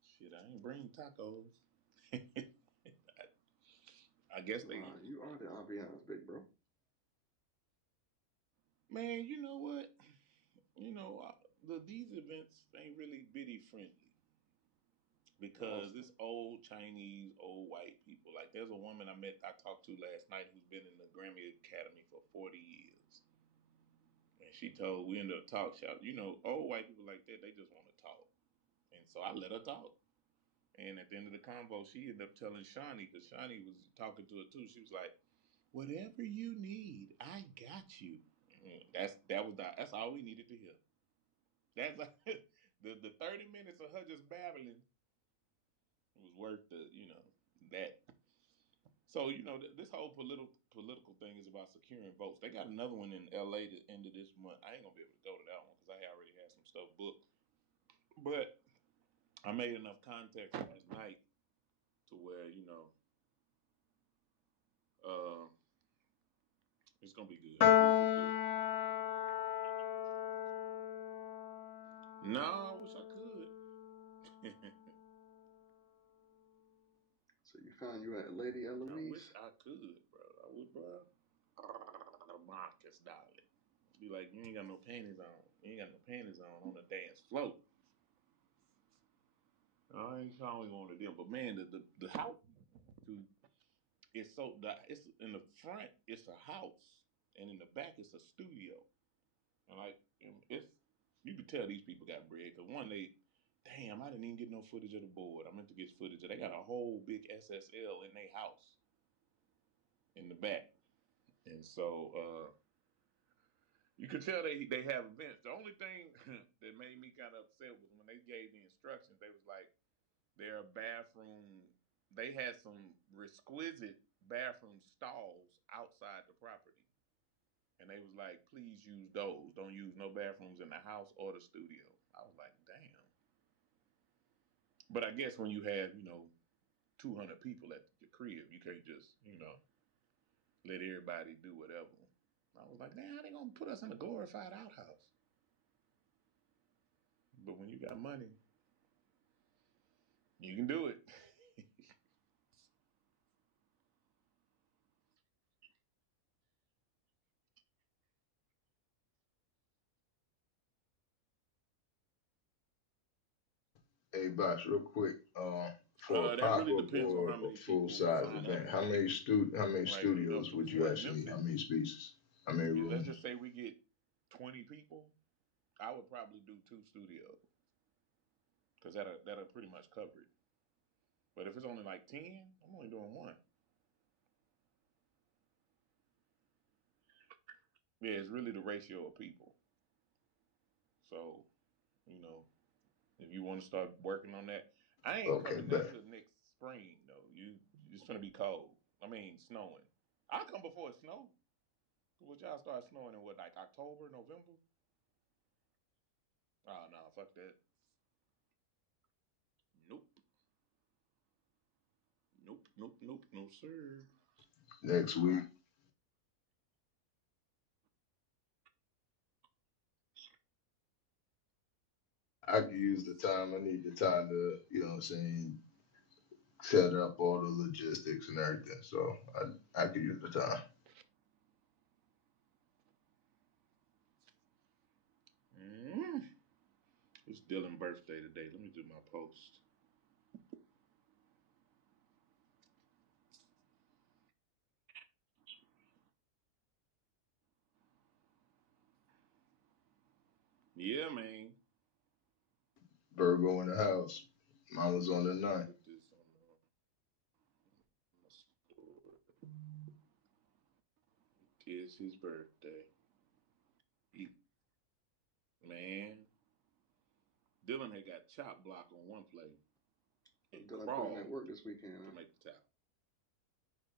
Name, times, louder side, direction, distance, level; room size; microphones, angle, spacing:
voice 1, 0.0-1.5 2.0-2.5 2.8-3.3 3.6-5.1 8.9-10.4 10.8-11.4 11.6-14.1 15.4-23.2 23.5-24.1 24.4-28.2 28.9-29.9 30.7-35.1 35.7-40.8 41.8-44.8 46.2-47.3 47.6-47.9 49.1-57.2 58.2-58.5 59.4-61.2 62.1-62.9 65.0-65.5 67.0-68.4 69.3-69.4 72.2-73.5 74.2-74.7 78.9-81.0 81.6-83.3 83.9-87.6 89.9-93.3 94.1-97.0 97.3-98.8 99.7-99.9 100.2-100.7 101.2-103.1 103.6-108.7 110.2-110.6 111.5-112.5 114.0-119.7 120.4-121.7 122.1-123.9 124.2-126.6 127.8-133.1 134.9-136.3 137.0-137.8 138.1-139.6 140.6-142.1 142.5-145.0 147.4-148.4 150.4-151.9 152.6-152.7 166.1-169.0 169.9-171.4 172.7-173.7 174.3-175.1 175.8-177.4 178.8-180.3 181.4-183.4 187.1-187.6 188.0-189.5 191.0-191.4 192.1-192.4 193.2-194.6 195.0-196.2 196.6-198.7 199.0-199.9 200.3-201.3 202.2-204.6 206.6-207.5 209.7-210.0 212.4-214.1 220.2-220.4 235.5-236.3 237.3-239.6 243.3-243.5 244.9-245.1 245.5-245.6 249.1-249.2 250.7-251.6 255.3-255.5 255.9-256.6 258.3-258.4 258.8-259.2 259.4-259.9 261.7-262.9 264.1-264.3 265.6-266.3 267.6-269.6 270.5-271.3 272.1-272.6, right 9 dB, 70° right, 1.1 m, -46 dB
voice 2, 4.6-6.4 15.6-15.8 77.4-79.3 270.5-272.2, right 2 dB, 5° left, 0.7 m, -46 dB
Piano, 67.6-74.1, left 10 dB, 60° left, 1.1 m, -34 dB
voice 3, 164.1-165.7 166.0-172.1 172.5-173.0 195.3-195.9 214.8-215.4 222.5-225.5 226.6-230.6 253.1-254.2 254.7-255.6, left 6 dB, 80° left, 1.6 m, -35 dB
5.1 x 4.5 x 5.0 m
omnidirectional pair, 1.5 m